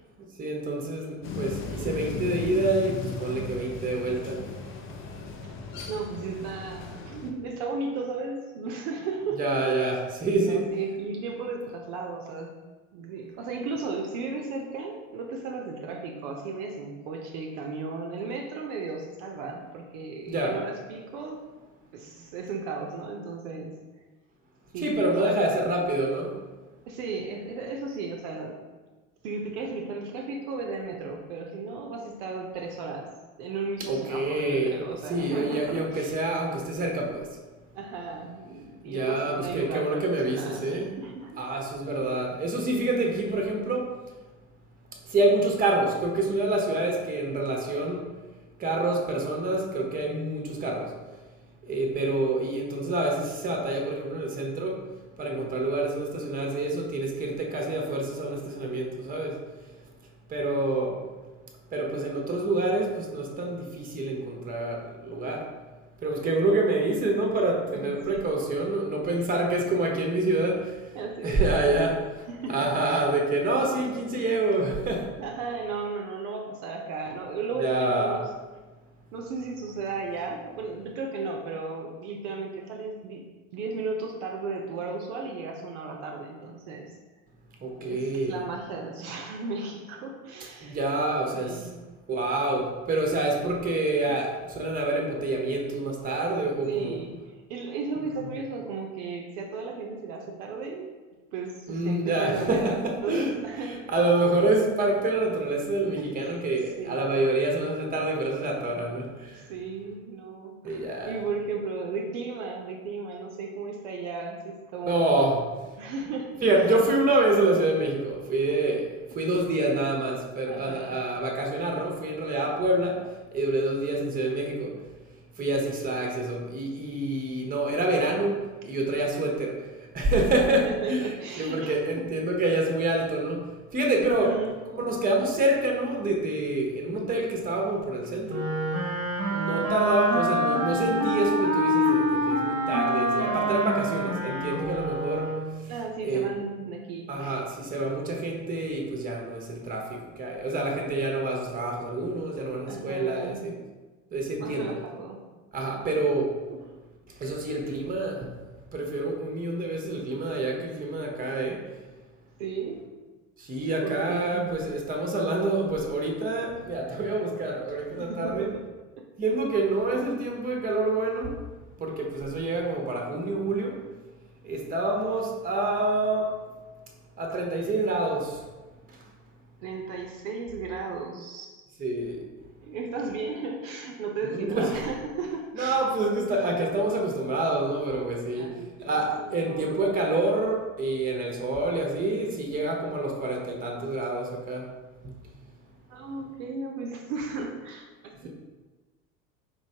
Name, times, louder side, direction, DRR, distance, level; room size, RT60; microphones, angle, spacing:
voice 1, 0.4-4.4 9.4-10.7 20.3-20.6 24.8-26.4 33.9-34.8 35.1-37.4 38.8-40.9 41.4-43.9 45.0-48.1 48.6-50.9 51.6-54.8 55.2-59.4 60.3-61.0 61.7-65.4 66.0-71.0 71.2-72.0 72.5-75.1 77.6-78.2 87.6-88.4 90.6-91.6 92.1-97.0 98.1-98.2 101.7-103.3 103.6-109.5 110.6-111.1 114.8-115.4 116.4-124.7 125.4-133.5 133.7-134.3 134.7-138.5 139.3-145.7 146.0-146.3 147.1-153.5 154.1-154.8 155.5-156.4 157.2-158.4 158.7-161.6 163.4-168.5 169.2-171.3 171.8-173.8 174.4-176.3 177.2-178.5 178.9-179.0 181.8-182.2 184.2-184.7 185.6-188.5 188.8-194.7 195.0-195.1, right 2 dB, 20° right, 1 dB, 0.8 m, -27 dB
sound 1, 1.2-7.3, left 4 dB, 30° left, 0.5 m, -37 dB
voice 2, 1.8-2.1 5.9-9.4 10.3-12.5 12.9-21.4 21.9-23.8 24.7-25.4 26.9-28.6 29.2-33.1 33.4-36.1 37.7-41.5 67.7-68.2 68.9-69.2 70.9-72.0 72.3-73.0 73.6-73.9 75.2-78.3 79.1-83.2 83.5-86.9 87.8-90.8 91.3-91.7 94.1-94.2 96.6-100.9 101.3-103.9 105.8-106.4 106.8-107.1 109.3-115.4 115.8-116.4 118.5-118.6 119.5-119.7 120.5-121.0 130.5-132.1 134.0-134.6 145.7-147.4 152.6-153.5 154.4-155.3 155.5-155.6 156.5-156.6 162.4-162.8 163.8-164.5 166.4-166.5 168.0-168.6 169.0-169.1 179.6-181.6 182.6-185.8 188.3-189.9 195.9-198.3, right 4 dB, 60° right, 1 dB, 0.6 m, -35 dB
Wind instrument woodwind instrument, 138.3-145.6, equal, 90° right, 0.8 m, -26 dB
4.3 x 3.0 x 2.7 m, 1.2 s
hypercardioid pair, 75°, 41 cm